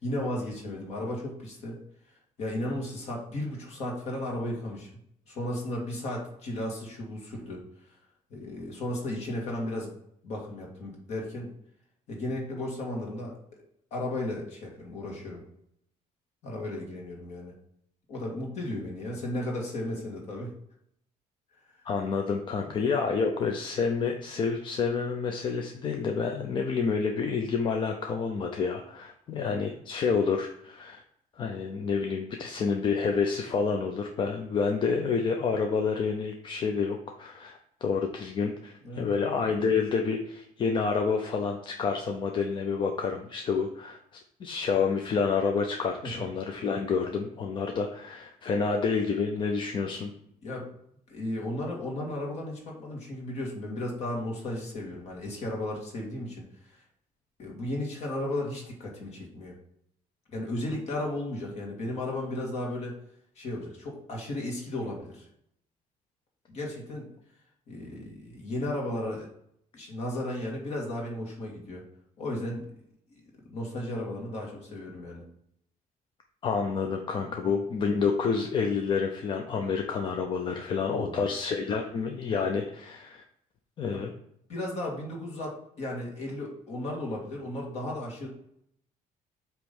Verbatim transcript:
Yine vazgeçemedim. Araba çok pisti. Ya inanır mısın saat bir buçuk saat falan araba yıkamışım. Sonrasında bir saat cilası şu bu sürdü. Ee, sonrasında içine falan biraz bakım yaptım derken ya genellikle boş zamanlarımda arabayla şey yapıyorum, uğraşıyorum. Arabayla ilgileniyorum yani. O da mutlu ediyor beni ya. Sen ne kadar sevmesen de tabii. Anladım kanka. Ya yok, öyle sevme, sevip sevmeme meselesi değil de ben ne bileyim, öyle bir ilgim alakam olmadı ya. Yani şey olur, hani ne bileyim, birisinin bir hevesi falan olur. Ben ben de öyle arabalara yönelik bir şey de yok. Doğru düzgün. Ya Evet. böyle ayda elde bir yeni araba falan çıkarsa modeline bir bakarım. İşte bu Xiaomi falan araba çıkartmış, onları falan gördüm. Onlar da fena değil gibi. Ne düşünüyorsun? Ya e, onların onların arabalarına hiç bakmadım çünkü biliyorsun ben biraz daha nostalji seviyorum. Hani eski arabaları sevdiğim için e, bu yeni çıkan arabalar hiç dikkatimi çekmiyor. Yani özellikle araba olmayacak yani. Benim arabam biraz daha böyle şey olacak. Çok aşırı eski de olabilir. Gerçekten e, yeni arabalara işte nazaran yani biraz daha benim hoşuma gidiyor. O yüzden e, nostalji arabalarını daha çok seviyorum yani. Anladım kanka, bu bin dokuz yüz ellilerin filan Amerikan arabaları filan, o tarz Oo. şeyler mi? Yani Ya e, biraz daha bin dokuz yüz alt yani elli onlar da olabilir. Onlar daha da aşırı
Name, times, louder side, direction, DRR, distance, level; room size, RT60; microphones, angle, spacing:
voice 1, 0.0-1.8 2.4-4.9 5.3-7.6 7.9-8.0 8.3-9.9 10.2-11.5 12.1-13.4 13.9-15.4 16.4-17.5 18.1-20.5 21.7-21.8 22.6-22.7 38.8-39.1 46.0-46.2 50.4-50.7 51.1-56.8 57.4-59.6 60.3-62.9 63.4-65.3 66.5-67.1 67.7-69.3 69.7-71.8 72.2-72.7 73.1-73.2 73.5-75.2 77.4-77.6 80.9-81.3 83.8-84.0 84.5-88.3, left 1 dB, 50° left, -1 dB, 2.0 m, -34 dB
voice 2, 21.8-31.0 31.4-50.1 76.4-83.2 83.8-84.1, left 5 dB, 35° left, 4 dB, 0.5 m, -29 dB
8.0 x 3.1 x 5.3 m, 0.72 s
cardioid pair, 170°, 14 cm